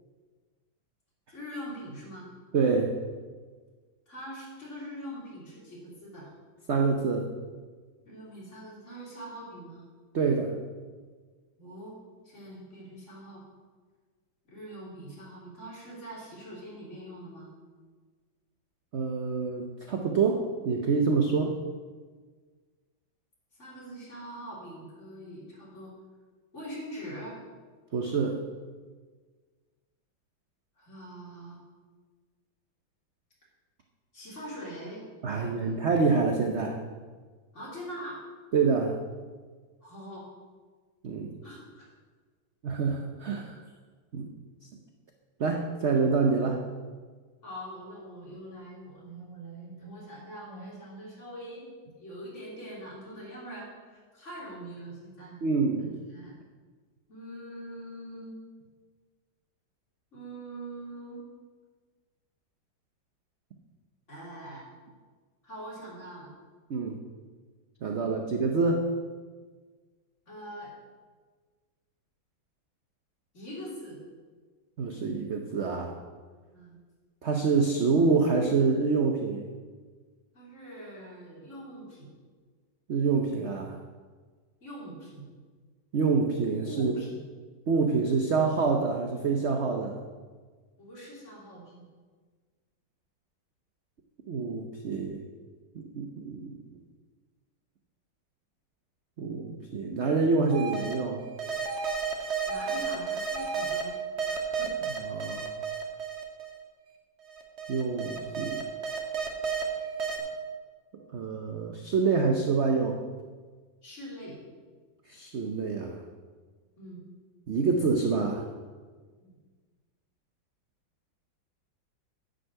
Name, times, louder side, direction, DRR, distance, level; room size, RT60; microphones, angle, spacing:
voice 1, 1.3-2.3 4.1-6.3 8.0-9.9 11.6-12.0 12.2-13.4 14.5-17.5 23.5-25.9 26.5-27.4 30.8-31.6 34.1-35.7 37.5-38.2 39.8-40.3 41.4-41.9 47.4-51.7 52.0-55.4 55.8-56.3 57.1-58.4 60.1-61.2 64.1-64.7 65.4-66.3 70.3-70.7 73.3-74.0 76.5-76.8 80.3-82.1 84.6-85.3 86.5-87.2 90.8-91.8 102.5-104.0 104.3-104.9 113.8-114.4 116.8-117.0 119.2-119.3, right 1 dB, 35° left, -6 dB, 3.4 m, -43 dB
voice 2, 2.5-2.9 6.7-7.3 10.1-10.5 18.9-21.6 27.9-28.4 35.2-36.8 38.5-39.0 41.0-41.3 42.6-43.6 44.1-44.3 45.4-46.6 55.4-55.9 66.7-67.0 67.8-68.9 74.8-76.0 77.2-79.5 82.9-83.8 85.9-86.9 87.7-90.0 94.3-95.2 95.7-96.6 99.2-101.2 105.1-105.5 107.7-108.6 111.1-113.0 115.1-116.0 117.5-118.5, right 4 dB, 60° right, 3 dB, 0.7 m, -26 dB
sound 1, 100.5-100.9 101.4-103.8 104.2-106.5 107.3-109.6 110.0-110.2, right 6 dB, 40° right, 1.1 m, -32 dB
10.0 x 5.3 x 7.7 m, 1.5 s
omnidirectional pair, 2.1 m